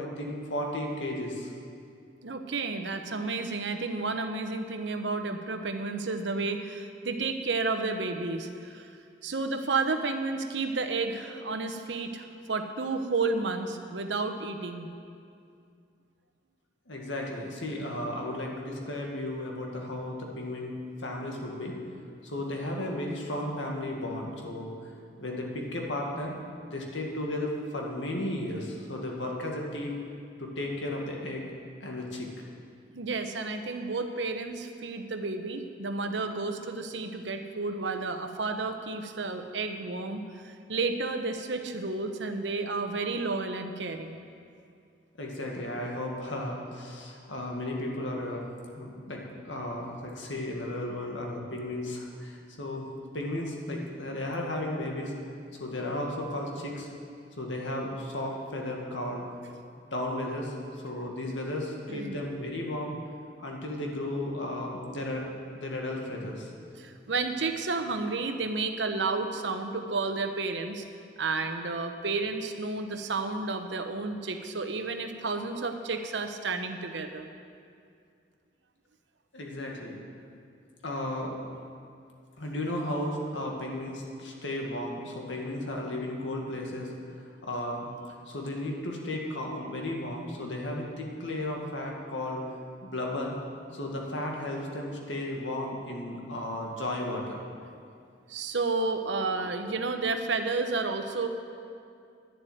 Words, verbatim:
I think forty kgs. Okay, that's amazing. I think one amazing thing about emperor penguins is the way they take care of their babies. So the father penguins keep the egg on his feet for two whole months without eating. Exactly. See, uh, I would like to describe you about the how the penguin families would be. So they have a very strong family bond. So when they pick a partner, they stay together for many years. So they work as a team to take care of the egg and the chick. Yes, and I think both parents feed the baby. The mother goes to the sea to get food while the father keeps the egg warm. Later, they switch roles and they are very loyal and caring. Exactly. I hope uh, uh, many people are uh, like uh, like say in the real world are the penguins. So penguins like they are having babies. So there are also called chicks. So they have soft feather called down feathers. So these feathers keep them very warm until they grow uh, their their adult feathers. When chicks are hungry, they make a loud sound to call their parents, and uh, parents know the sound of their own chicks. So even if thousands of chicks are standing together. Exactly. Uh, And do you know how uh, penguins stay warm? So penguins are live in cold places. Uh, so they need to stay calm, very warm. So they have a thick layer of fat called blubber. So the fat helps them stay warm in uh, joy water. So, uh, you know, their feathers are also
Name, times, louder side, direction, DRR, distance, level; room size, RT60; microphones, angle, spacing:
voice 1, 0.0-1.5 16.9-20.7 21.0-21.8 22.2-24.9 25.2-26.3 26.7-30.0 30.4-31.5 31.8-32.3 45.2-52.9 53.1-55.1 55.5-56.9 57.4-59.2 59.9-60.5 60.8-62.9 63.4-65.3 65.5-66.5 79.3-80.0 80.8-81.4 82.4-86.9 87.4-87.9 88.3-92.4 92.8-93.4 93.7-97.4, left 1 dB, 85° left, 0 dB, 2.0 m, -34 dB
voice 2, 2.2-8.9 9.2-14.9 32.9-44.2 61.9-62.2 66.8-70.8 71.2-77.3 98.3-101.3, right 3 dB, 75° right, 7 dB, 0.9 m, -31 dB
11.0 x 7.6 x 9.3 m, 2.4 s
head